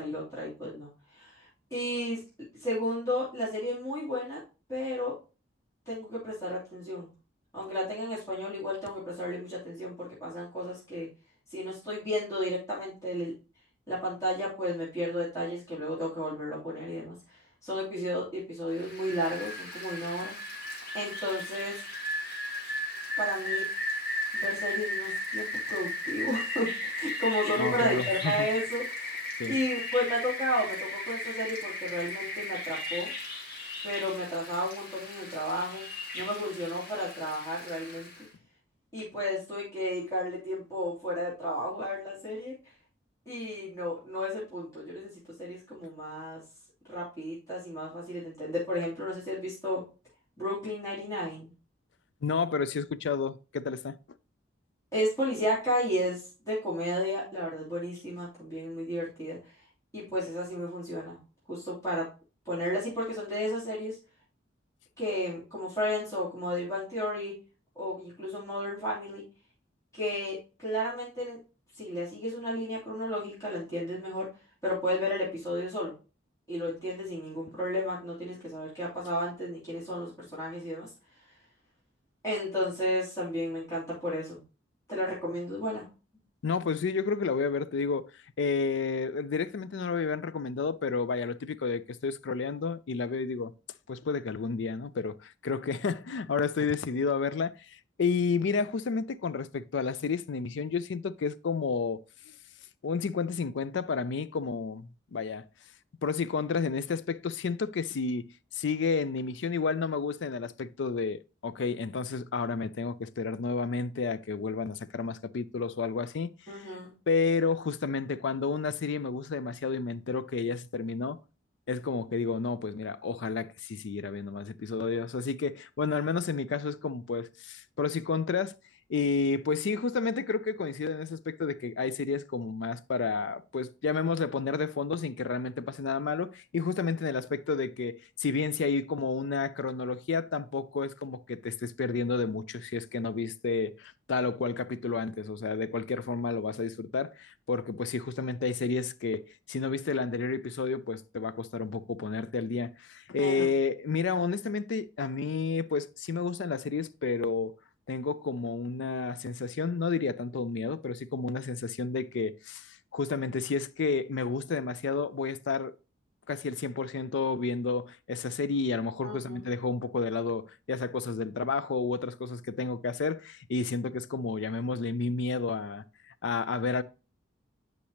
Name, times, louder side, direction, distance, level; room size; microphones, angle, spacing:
voice 1, 0.0-2.2 2.6-4.4 4.7-5.2 5.9-7.1 7.5-11.1 11.5-13.3 13.9-20.3 20.9-21.8 23.2-23.6 24.3-29.2 29.5-33.1 33.8-35.8 36.1-38.1 38.9-42.5 43.2-45.1 45.4-46.4 46.9-49.8 50.4-51.5 54.9-59.4 59.9-61.2 61.5-62.1 62.4-64.0 65.0-67.3 67.7-69.2 69.9-71.4 71.8-74.3 74.6-75.9 76.5-80.9 82.2-84.4 84.9-85.8 116.5-116.9 153.2-153.5 169.0-169.4, left 1 dB, 15° left, 3.1 m, -33 dB
Rain, 18.8-38.2, left 1 dB, 50° left, 2.4 m, -36 dB
voice 2, 27.6-28.5 29.4-29.5 52.2-54.0 86.4-93.5 93.9-97.5 98.0-102.0 102.8-104.8 105.1-105.4 106.0-108.3 108.5-116.3 117.1-121.2 121.7-128.5 128.9-157.6 157.9-165.7 166.3-175.8 176.2-176.8, left 5 dB, 70° left, 0.4 m, -31 dB
8.5 x 5.2 x 2.9 m
head